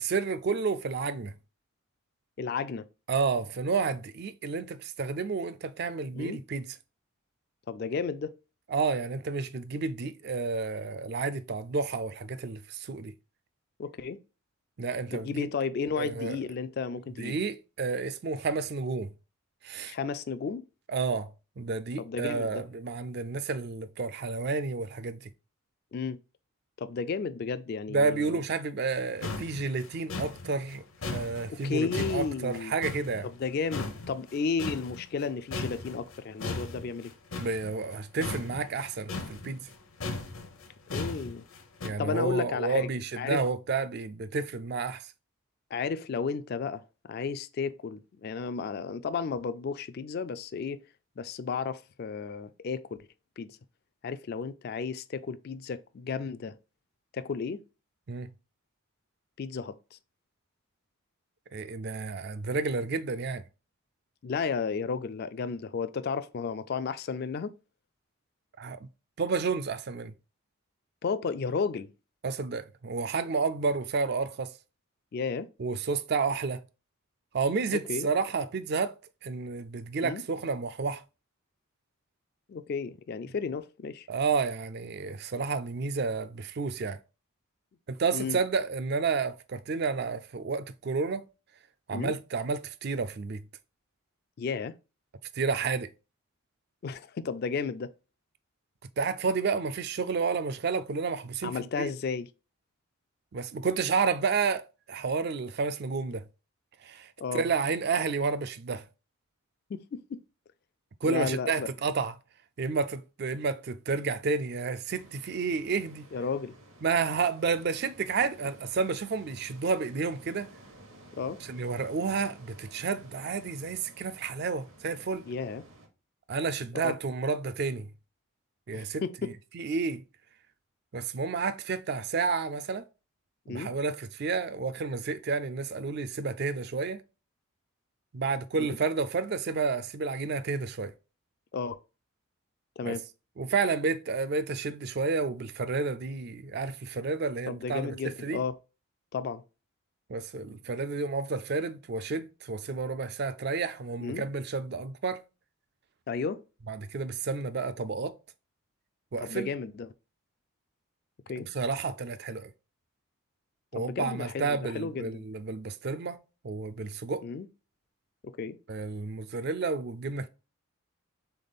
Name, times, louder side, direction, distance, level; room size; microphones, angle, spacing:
voice 1, 0.0-1.3 3.1-6.7 8.7-13.1 14.8-15.5 16.0-16.4 17.2-19.1 19.6-20.0 20.9-21.3 21.6-25.3 27.9-30.8 31.1-33.3 37.4-39.7 41.8-45.1 58.1-58.3 61.5-63.5 68.6-68.9 69.2-70.1 72.2-74.5 75.6-76.6 77.3-78.9 79.2-81.0 84.1-87.0 87.9-91.2 91.9-93.4 95.3-95.9 99.0-101.9 103.3-104.6 104.9-106.2 106.8-108.9 111.0-112.1 112.6-116.1 116.8-120.5 121.5-125.2 126.3-127.9 128.7-130.0 130.9-132.9 133.5-137.0 138.1-140.9 142.9-143.0 143.4-147.9 148.2-148.4 150.1-155.2 156.7-158.2 159.1-159.5 161.5-162.5 163.7-167.2 168.7-170.3, right 4 dB, 50° right, 0.4 m, -30 dB
voice 2, 2.4-2.9 6.1-6.4 7.7-8.3 13.8-14.2 15.1-17.4 19.9-20.6 22.0-22.6 25.9-26.2 26.8-28.4 31.5-32.7 33.2-37.1 40.9-41.4 42.0-42.9 43.2-43.4 45.7-46.8 47.1-50.8 51.2-52.9 53.4-53.6 54.0-56.6 57.1-57.6 59.4-60.0 64.2-67.5 71.0-71.9 75.1-75.5 77.7-78.1 80.0-80.2 82.5-84.1 88.1-88.4 91.9-92.1 94.4-94.7 96.8-97.9 101.4-102.3 107.2-107.4 109.7-110.2 111.0-111.7 116.1-116.5 121.2-121.4 125.3-125.6 126.7-127.0 128.7-129.1 133.5-133.7 138.6-138.7 141.5-141.8 142.8-143.0 147.5-148.6 149.1-149.4 154.0-154.2 156.1-156.4 159.2-159.9 161.3-161.5 163.7-165.2 167.2-167.5 168.2-168.6, left 5 dB, 45° left, 0.3 m, -33 dB
sound 1, 28.9-29.0 29.2-33.5 33.7-35.3 35.5-41.9, left 3 dB, 70° left, 0.7 m, -37 dB
sound 2, 114.9-125.9, right 1 dB, 70° right, 1.2 m, -54 dB
3.7 x 3.5 x 4.0 m
head